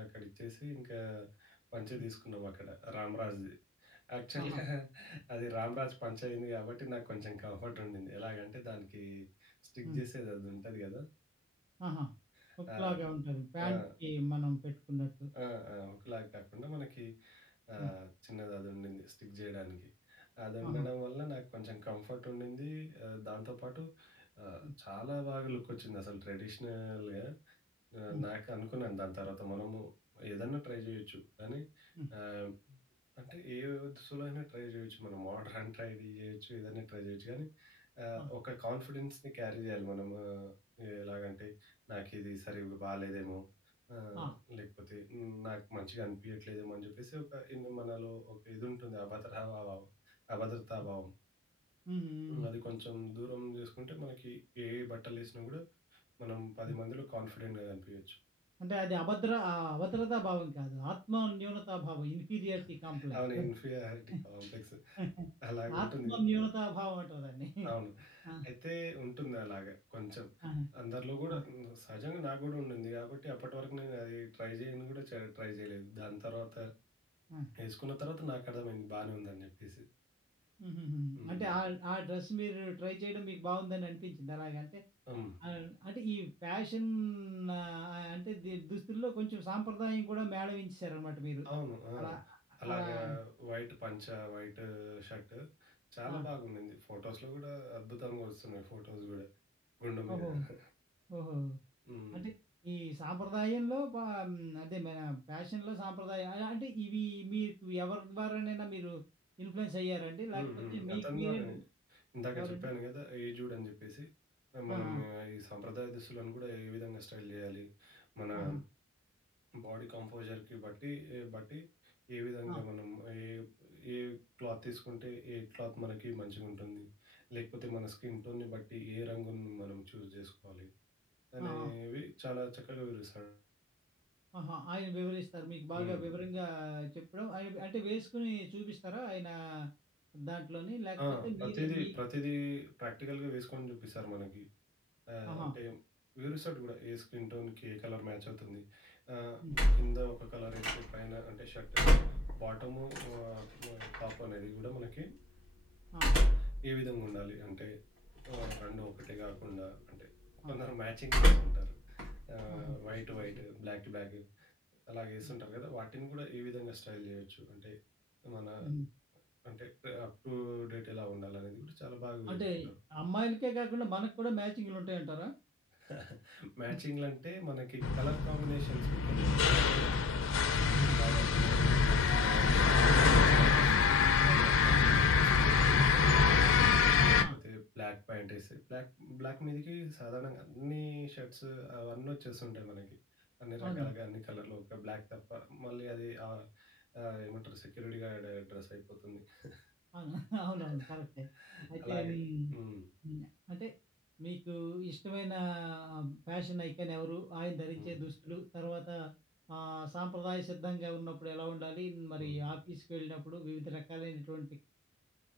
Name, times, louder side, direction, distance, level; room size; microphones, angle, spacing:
voice 1, 0.0-3.6 3.8-11.1 12.5-13.0 13.6-13.9 15.3-27.6 27.9-32.8 33.2-43.5 43.9-51.1 52.3-55.7 55.9-58.2 63.1-65.0 65.4-66.2 67.6-70.3 70.7-76.7 77.5-79.9 81.1-81.5 85.1-85.4 91.4-92.2 92.6-99.3 99.8-100.7 101.8-102.3 110.3-111.6 111.9-114.1 114.5-118.6 119.5-130.7 131.3-133.4 135.7-136.0 141.0-144.5 145.1-145.8 146.2-155.1 156.3-157.8 158.3-160.1 160.5-164.5 164.9-167.8 168.2-168.7 169.4-172.4 175.8-180.0 180.5-186.5 187.0-192.9 193.4-199.7 200.8-200.9 201.3-202.2 202.5-202.9 207.8-208.0 212.2-212.4, left 1 dB, 50° right, 1.9 m, -44 dB
voice 2, 11.8-12.1 12.6-15.3 17.8-17.9 20.6-20.9 24.6-24.7 28.1-28.3 32.0-32.1 38.2-38.3 44.1-44.3 51.9-52.5 56.7-56.8 58.6-63.5 65.0-65.3 65.7-67.7 68.3-68.5 70.4-70.7 71.3-71.4 77.3-77.5 80.6-84.8 85.4-91.5 92.0-92.4 92.6-93.2 96.1-96.3 100.1-100.5 101.1-101.6 102.1-102.3 102.6-109.0 109.4-110.4 110.7-111.6 112.3-112.7 114.7-115.0 118.3-118.6 122.5-122.6 131.4-131.7 134.3-139.7 140.1-141.9 145.2-145.6 149.4-149.5 155.9-156.1 160.4-160.6 162.5-162.8 165.2-165.3 168.6-168.9 172.3-175.3 180.7-181.0 184.6-184.7 187.2-187.4 193.6-193.9 199.9-201.3 201.7-202.5 203.0-203.7 204.2-209.1 209.5-214.6, right 2 dB, 25° right, 0.5 m, -39 dB
sound 1, 149.5-151.1 151.5-154.1 155.9-156.6 157.1-157.2 158.2-158.7 159.0-159.5 161.0-161.7 162.0-163.4, equal, 75° right, 2.1 m, -29 dB
sound 2, 177.8-187.2, left 5 dB, 75° left, 0.4 m, -26 dB
4.2 x 3.9 x 2.5 m
head